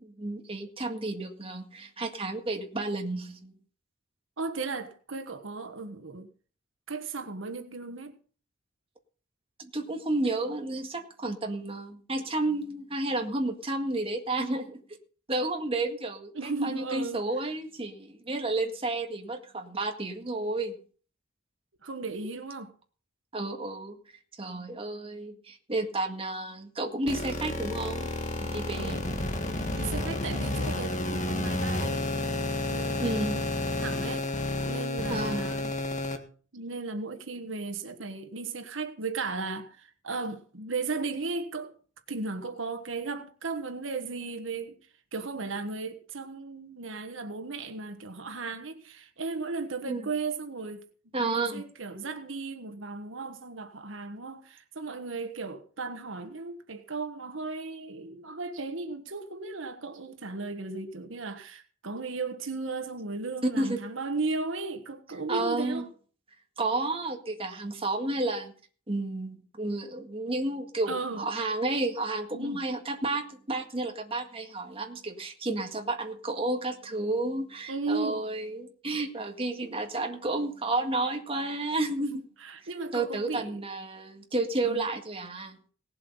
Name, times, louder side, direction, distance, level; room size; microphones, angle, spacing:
voice 1, 0.0-3.5 9.6-14.8 15.3-20.8 23.3-24.0 24.4-28.1 28.4-29.0 33.0-33.4 35.1-35.4 49.8-50.1 51.1-51.6 63.6-63.8 65.3-65.8 66.6-68.5 68.9-82.2 82.9-85.6, right 2 dB, 30° right, 1.8 m, -31 dB
voice 2, 4.4-6.3 6.9-8.1 16.3-17.2 21.8-22.7 28.8-29.0 29.8-32.1 32.7-33.3 33.8-34.3 34.7-35.7 36.5-41.7 42.1-44.8 45.1-50.9 51.2-65.9 70.9-71.2 72.3-72.6 77.7-78.3 82.0-83.6 84.6-84.9, right 3 dB, 80° right, 1.4 m, -36 dB
sound 1, 27.1-36.2, left 2 dB, 40° left, 1.8 m, -31 dB
18.0 x 7.8 x 5.5 m
head